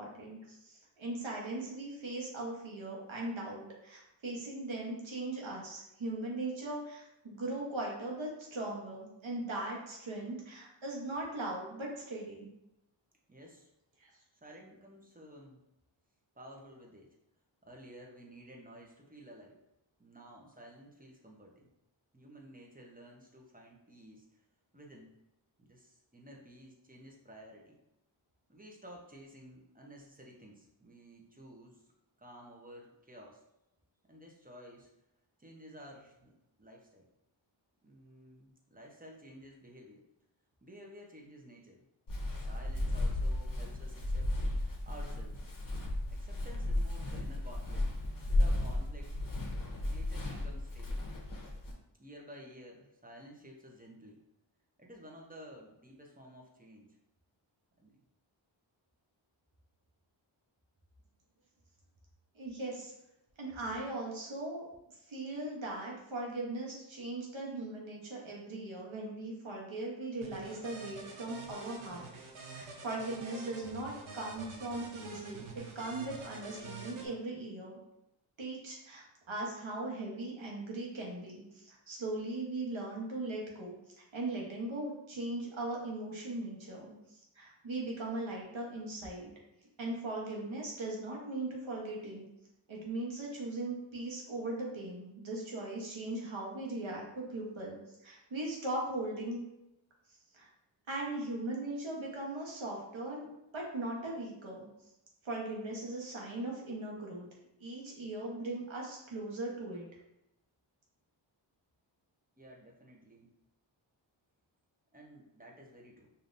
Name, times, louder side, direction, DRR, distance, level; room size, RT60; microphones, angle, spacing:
voice 1, 0.0-12.5 14.0-14.1 62.3-62.9 63.4-64.7 65.1-72.1 72.5-77.8 78.4-89.3 89.8-92.3 92.7-99.4 100.3-100.5 100.9-104.7 105.2-107.2 107.6-109.8, right 2 dB, 70° right, -3 dB, 1.2 m, -39 dB
voice 2, 13.3-13.7 14.4-15.6 16.3-17.1 17.6-19.6 20.0-21.7 22.1-24.3 24.7-25.1 25.6-27.8 28.5-31.9 32.2-33.4 34.1-34.9 35.4-37.1 37.8-40.0 40.6-41.8 42.3-44.3 44.9-45.4 46.1-47.9 48.2-49.1 49.9-51.1 52.0-54.2 54.8-57.0 57.8-58.0 112.4-113.3 114.9-116.1, equal, 20° right, -1 dB, 0.9 m, -53 dB
Walk footsteps, 42.1-51.7, left 1 dB, 45° left, 1.0 m, -34 dB
sound 1, 70.2-77.1, right 3 dB, 90° right, 0.7 m, -47 dB
5.0 x 2.8 x 2.6 m, 0.88 s
cardioid pair, 55°, 48 cm